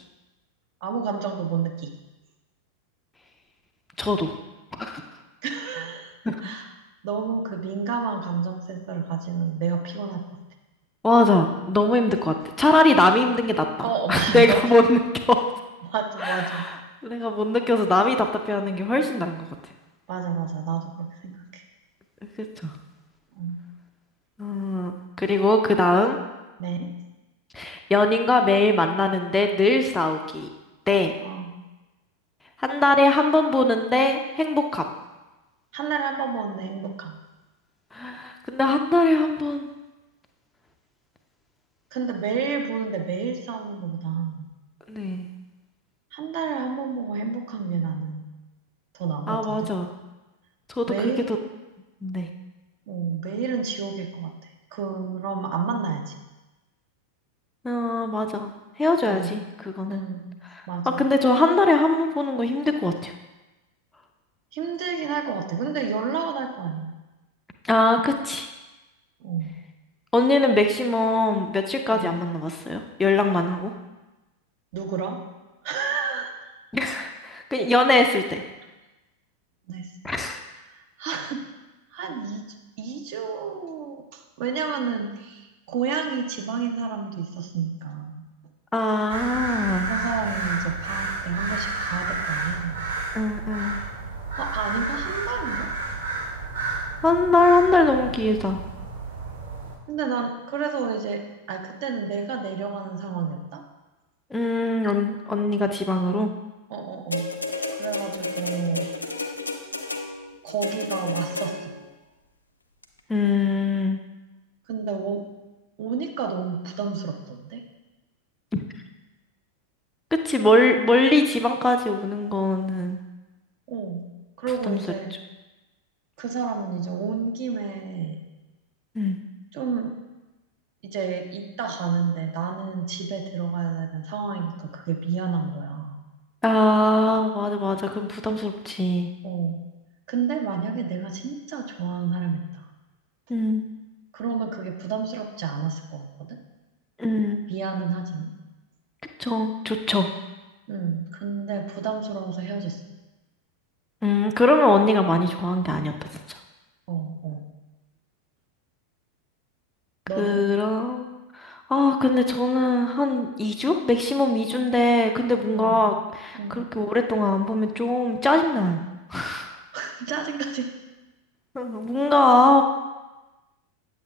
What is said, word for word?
아무 감정도 못 느끼. 저도. 너무 그 민감한 감정 센서를 가지면 내가 피곤할 것 같아. 맞아. 너무 힘들 것 같아. 차라리 남이 힘든 게 낫다. 어, 내가 못 느껴. 맞아, 맞아. 내가 못 느껴서 남이 답답해하는 게 훨씬 나은 것 같아. 맞아, 맞아. 나도 그렇게 생각해. 그쵸. 음. 음, 그리고 그 다음. 네. 연인과 매일 만나는데 늘 싸우기. 네. 어. 한 달에 한 번 보는데 행복함. 한 달에 한 번 보는데 행복함. 근데 한 달에 한 번. 근데 매일 보는데 매일 싸우는 것보다. 네. 한 달에 한 번 보고 행복한 게 나는 더 나은 것 아, 같은데. 맞아. 저도 매일? 그게 더, 네. 어, 매일은 지옥일 것 같아. 그럼 안 만나야지. 아, 맞아. 헤어져야지, 그거는. 음, 맞아. 아, 근데 저 한 달에 한 번 보는 거 힘들 것 같아요. 힘들긴 할 것 같아. 근데 연락은 할 거 아니야. 아, 그치. 어. 언니는 맥시멈 며칠까지 안 만나봤어요? 연락만 하고? 누구랑? 그 연애했을 때. 나이스. 한 이 주, 이 주. 왜냐면은 고향이 지방인 사람도 있었으니까. 아. 그 사람은 이제 방학 때 한 번씩 가야 될 거 아니야. 응, 응. 아, 아닌가? 한 달인가? 한 달, 한 달 너무 길다. 근데 난 그래서 이제 아 그때는 내가 내려가는 상황이었다. 음, 언, 언니가 지방으로? 어어어. 그래가지고 거기가 왔었어. 음, 근데 오, 오니까 너무 부담스럽던데? 그치, 멀, 멀리 지방까지 오는 거는 어. 그리고 부담스럽죠. 이제 그 사람은 이제 온 김에 음, 좀 이제 있다 가는데 나는 집에 들어가야 되는 상황이니까 그게 미안한 거야. 아, 맞아, 맞아. 그럼 부담스럽지. 어. 근데 만약에 내가 진짜 좋아하는 사람이다. 음, 그러면 그게 부담스럽지 않았을 것 같거든? 음, 미안은 하지만. 그쵸, 좋죠. 응. 근데 부담스러워서 헤어졌어. 음, 그러면 언니가 많이 좋아한 게 아니었다, 진짜. 어, 어. 너는? 그럼, 아, 근데 저는 한 이 주? 맥시멈 이 주인데, 근데 뭔가 응. 그렇게 오랫동안 안 보면 좀 짜증나요. 짜증까지. 뭔가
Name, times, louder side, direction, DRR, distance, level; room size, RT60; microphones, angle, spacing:
voice 1, 0.8-1.9 5.4-6.1 6.4-6.7 7.0-10.4 13.8-14.7 15.8-16.7 20.1-21.6 23.3-23.6 26.6-26.9 31.2-31.5 35.7-37.2 41.9-44.5 46.1-48.3 48.9-49.7 50.9-51.4 52.9-56.1 59.0-59.3 59.9-60.3 60.7-61.1 64.5-66.9 69.2-69.6 71.9-72.2 74.7-75.2 75.6-76.3 79.7-80.2 80.5-81.4 81.9-88.2 89.5-89.6 89.9-92.8 94.4-95.7 99.9-103.6 106.7-107.3 107.7-108.9 110.4-111.7 114.7-115.3 115.8-117.6 123.7-124.1 124.4-125.2 126.2-128.2 129.5-130.0 130.8-136.0 139.2-139.6 140.1-142.7 144.1-146.4 147.5-148.3 150.7-152.8 156.9-157.5 160.1-160.5 165.5-165.8 166.3-166.7 168.6-168.8 169.7-170.8, right 6 dB, 45° right, 4 dB, 0.7 m, -29 dB
voice 2, 4.0-4.3 4.8-5.0 6.3-6.4 11.0-13.6 14.1-15.4 16.2-16.7 17.0-19.5 22.6-22.7 24.4-26.2 27.5-30.5 30.9-31.1 32.6-34.8 37.9-39.7 44.9-45.3 49.3-49.9 50.8-50.9 52.0-52.3 57.6-58.5 58.8-60.0 61.0-63.1 67.7-68.5 70.1-73.7 76.7-78.4 80.0-80.4 88.7-89.9 93.1-93.8 97.0-98.6 104.3-106.3 113.1-114.0 118.5-118.6 120.2-123.0 124.7-124.8 129.0-129.2 136.4-139.1 143.3-143.6 147.0-147.4 149.2-150.1 154.0-155.9 160.2-161.1 161.3-165.9 166.2-168.8 169.1-169.5 171.5-172.6, left 2 dB, 10° left, 4 dB, 0.5 m, -21 dB
sound 1, 89.1-99.8, right 3 dB, 75° right, 2.0 m, -31 dB
sound 2, 107.1-111.9 112.8-112.9, left 3 dB, 80° left, 0.5 m, -31 dB
8.6 x 7.3 x 2.3 m, 1.1 s
figure-of-eight pair, 90°, 0 cm